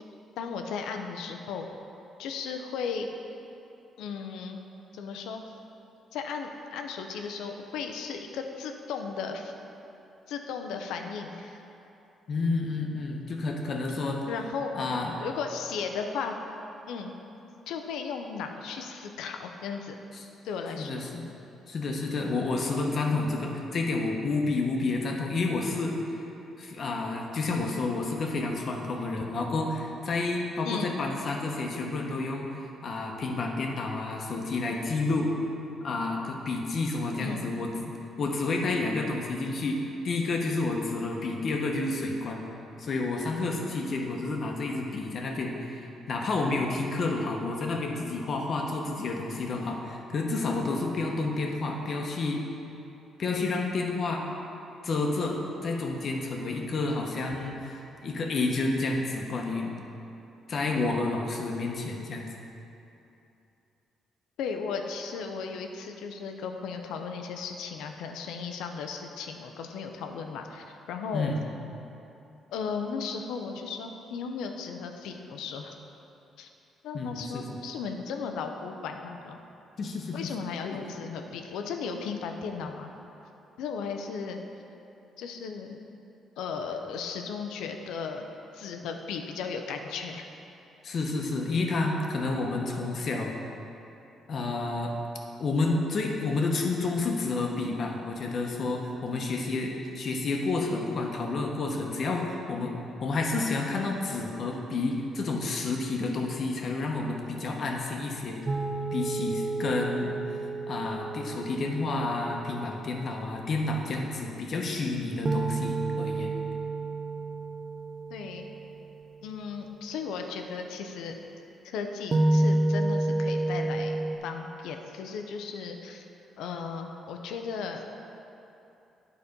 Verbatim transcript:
当我在按的时候，就是会，嗯，怎么说，在按按手机的时候，会是一个自动的自动的反应。嗯嗯嗯，就可可能说然后如果啊。写的话，嗯，就会用脑去思考，这样子对我来是的，说，是是的，是的，我我十分赞同这个这一点，我无比无比的赞同，因为我是啊、就像我说，我是个非常传统的人，然后在包括在班嗯上这些，全部人都用啊、平板电脑啊、手机来记录啊、个笔记什么这样子，嗯我只我只会带两个东西进去，第一个就是我纸和笔，第二个就是水罐，所以我上课时期间，我就是拿着一支笔在那边，哪怕我没有听课都好，我在那边自己画画做自己的东西都好。可是至少我都是不要动电话，不要去，不要去让电话遮着，在中间成为一个好像一个 agent 这样子，关于在我和老师的面前这样子。对，我其实我有一次就是跟朋友讨论一些事情啊，可能生意上的事情，我跟朋友讨论嘛，然后嗯呃那时候我就说你有没有纸和笔？我说，那他嗯，是说为什么你这么老古板？我说为什么还要用纸和笔？我这里有平板电脑啊，可是我还是就是呃始终觉得纸和笔比较有感觉。是是是，因为他可能我们从小呃，我们最我们的初衷是纸和笔吧。我觉得说我们学习学习的过程，不管讨论的过程，只要我们我们还是喜欢看到纸和笔这种实体的东西，才会让我们比较安心一些。比起跟啊电、手提电话啊、平板电脑啊、电脑这样子比较虚拟的东西而言。对，嗯，所以我觉得其实科技是真的是可以带来方便，可是就是呃，我觉得。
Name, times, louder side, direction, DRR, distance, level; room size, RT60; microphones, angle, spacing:
voice 1, 0.4-1.7 2.2-3.1 4.0-4.6 4.9-5.4 6.1-9.5 10.3-11.6 14.3-14.7 15.2-16.5 16.9-17.1 17.7-20.0 20.4-21.0 30.6-30.9 37.2-37.4 64.4-71.3 72.5-75.8 76.4-76.5 76.8-79.4 80.1-82.9 83.6-84.4 85.2-85.8 86.4-88.2 88.5-90.3 118.1-118.5 119.2-121.2 121.6-123.9 124.2-126.0 126.4-127.8, left 5 dB, 90° left, 4 dB, 0.6 m, -35 dB
voice 2, 12.3-14.2 14.7-15.2 20.8-21.2 21.7-26.2 26.6-35.4 35.8-42.4 42.8-52.4 53.2-54.3 54.8-59.7 60.5-62.3 71.1-71.4 76.9-77.5 79.8-80.3 80.6-80.8 90.8-93.3 94.3-94.9 95.4-108.4 108.9-110.1 110.7-116.3, left 3 dB, 50° left, 1 dB, 1.0 m, -30 dB
sound 1, 108.5-112.6 115.2-119.5 122.1-124.2, right 2 dB, 30° right, 0.5 m, -29 dB
9.4 x 4.2 x 5.3 m, 2.9 s
cardioid pair, 105°, 0 cm